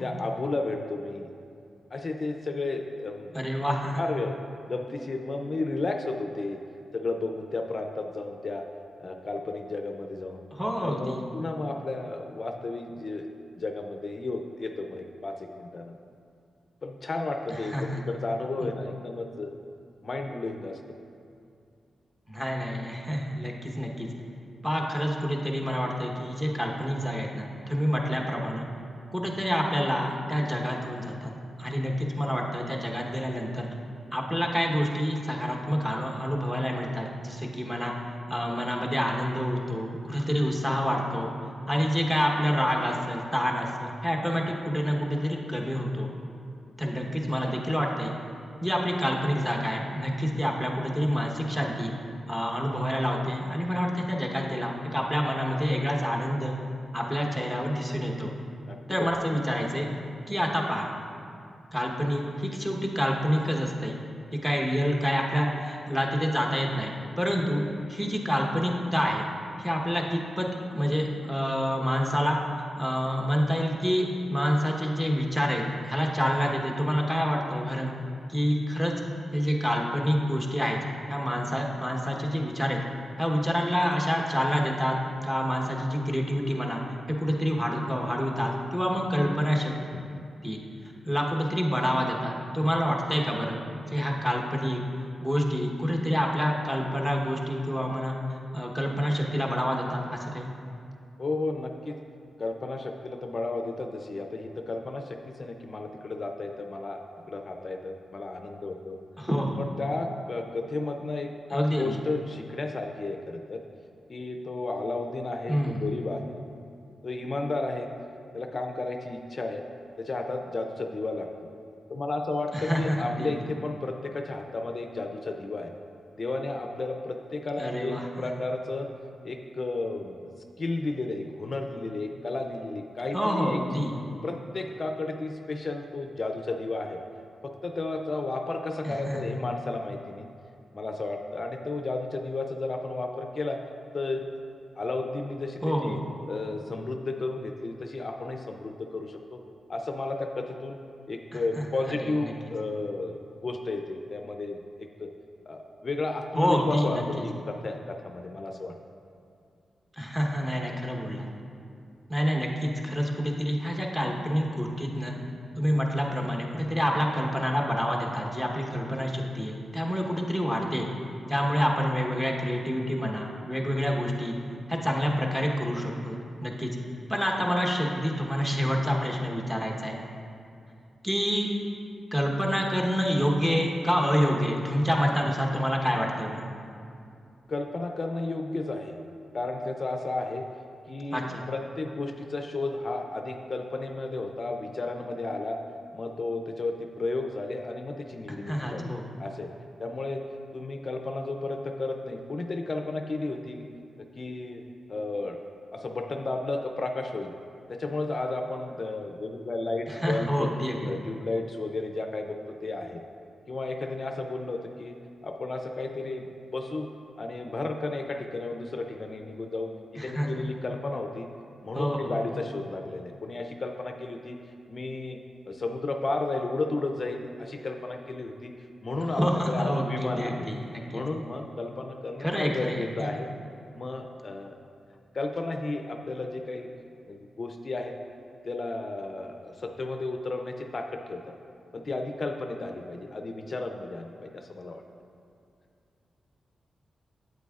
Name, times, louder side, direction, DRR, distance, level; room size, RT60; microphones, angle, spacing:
voice 1, 0.0-1.3 1.9-3.3 4.0-4.3 4.7-6.6 6.9-8.7 9.0-10.4 10.8-13.3 13.6-16.0 16.8-19.5 20.0-20.8 58.7-59.1 89.9-90.0 93.8-94.1 101.2-102.0 102.4-107.0 107.3-109.0 109.6-113.6 114.1-116.4 117.0-117.9 118.3-119.6 120.0-121.5 121.9-125.7 126.2-128.9 129.2-130.3 130.6-133.6 134.2-137.0 137.4-140.3 140.7-143.6 143.9-144.3 144.8-146.0 146.3-149.4 149.7-150.8 151.1-155.1 155.5-158.8 187.5-189.0 189.3-190.5 190.9-195.6 195.9-198.9 199.2-199.5 199.8-200.2 200.5-203.7 204.0-204.6 204.9-205.4 205.7-207.3 207.7-210.5 210.8-213.0 213.5-214.9 215.2-216.9 217.2-221.3 221.6-224.4 224.7-225.2 225.5-228.5 228.8-229.2 229.5-230.5 230.9-233.3 233.7-234.6 235.1-236.7 237.1-237.9 238.4-241.2 241.7-244.8, left 2 dB, 50° left, 4 dB, 0.4 m, -33 dB
voice 2, 3.3-4.0 10.5-11.2 17.5-18.0 18.6-18.7 22.3-24.1 24.6-28.7 29.1-31.3 31.6-33.6 34.1-37.9 38.3-41.3 41.7-46.1 46.8-48.1 48.6-51.9 52.3-56.6 56.9-58.3 58.9-59.9 60.3-60.9 61.7-64.0 64.3-67.6 67.9-69.3 69.6-72.4 72.8-77.9 78.3-78.9 79.3-80.8 81.1-82.8 83.2-85.0 85.2-86.8 87.1-89.7 90.4-94.8 95.2-100.5 109.2-109.6 111.5-112.0 115.5-115.9 122.5-123.4 127.6-128.3 133.1-134.0 138.8-139.2 145.6-146.0 151.3-152.3 156.4-157.0 159.9-161.3 162.1-165.2 165.6-170.9 171.3-174.4 174.7-176.7 177.1-180.0 181.0-181.5 182.1-186.5 191.1-191.4 198.4-199.1 209.9-210.9 219.9-220.5 221.7-222.2 229.0-231.0 232.2-233.1, equal, 10° right, -1 dB, 1.0 m, -28 dB
8.2 x 8.1 x 2.4 m, 2.4 s
cardioid pair, 70°, 0 cm